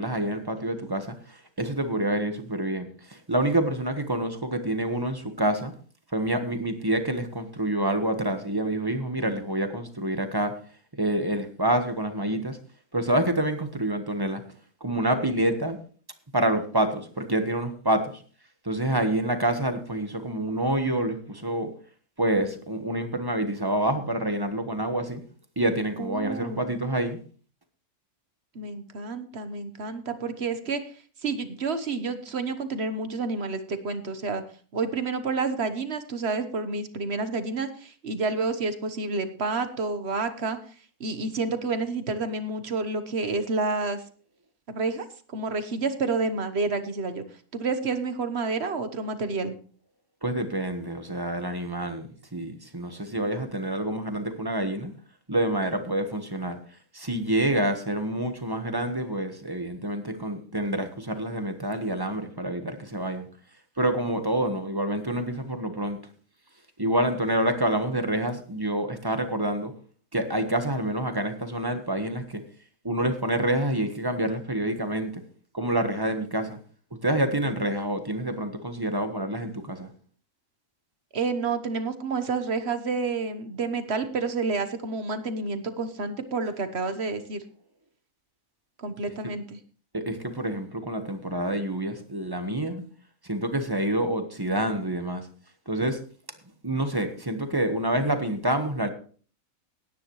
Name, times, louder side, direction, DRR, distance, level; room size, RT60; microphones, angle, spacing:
voice 1, 0.0-5.7 6.1-10.5 11.0-12.6 12.9-14.4 14.8-15.8 16.3-18.2 18.6-21.7 22.2-25.2 25.6-27.2 50.2-54.9 55.3-56.6 56.9-63.3 63.8-66.0 66.8-69.7 70.1-72.4 72.8-75.2 75.5-76.6 77.0-79.9 89.9-92.9 93.2-95.3 95.7-96.0 96.6-98.9, right 1 dB, 15° right, 7 dB, 1.3 m, -27 dB
voice 2, 26.0-26.6 28.5-30.8 31.2-34.4 34.7-40.6 41.0-44.0 44.7-47.2 47.5-49.5 81.1-87.4 88.8-89.6, right 4 dB, 50° right, 10 dB, 1.4 m, -29 dB
17.5 x 9.9 x 3.2 m, 0.42 s
omnidirectional pair, 1.5 m